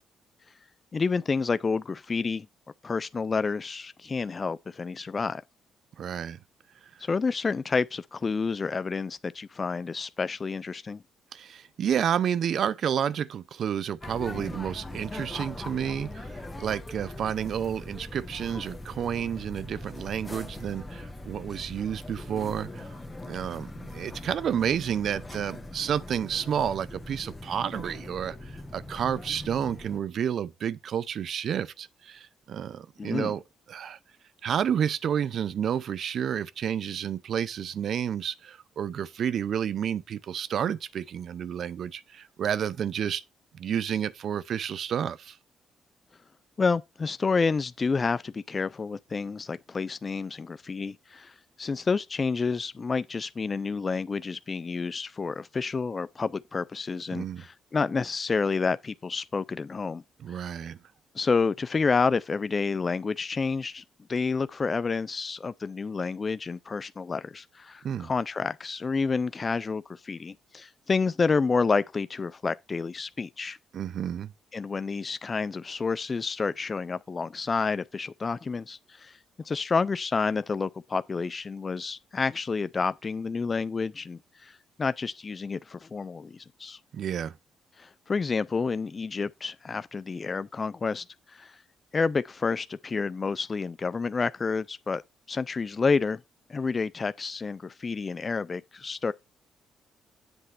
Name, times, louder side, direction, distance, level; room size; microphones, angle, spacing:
voice 1, 0.9-2.5 2.8-5.4 7.0-11.0 33.0-33.3 46.6-60.0 60.3-60.5 61.1-63.8 64.1-73.6 74.5-79.2 79.4-86.8 87.8-91.5 91.9-95.0 95.3-96.2 96.5-99.1, left 4 dB, 35° left, 0.3 m, -29 dB
voice 2, 6.0-6.4 11.3-22.9 23.3-33.4 33.7-34.0 34.4-43.2 43.5-45.4 57.1-57.4 60.2-60.8 67.8-68.1 73.7-74.3 86.9-87.4, right 8 dB, 60° right, 0.5 m, -30 dB
sound 1, 14.0-30.0, left 1 dB, 15° left, 1.2 m, -41 dB
7.9 x 3.2 x 6.0 m
cardioid pair, 90°, 0 cm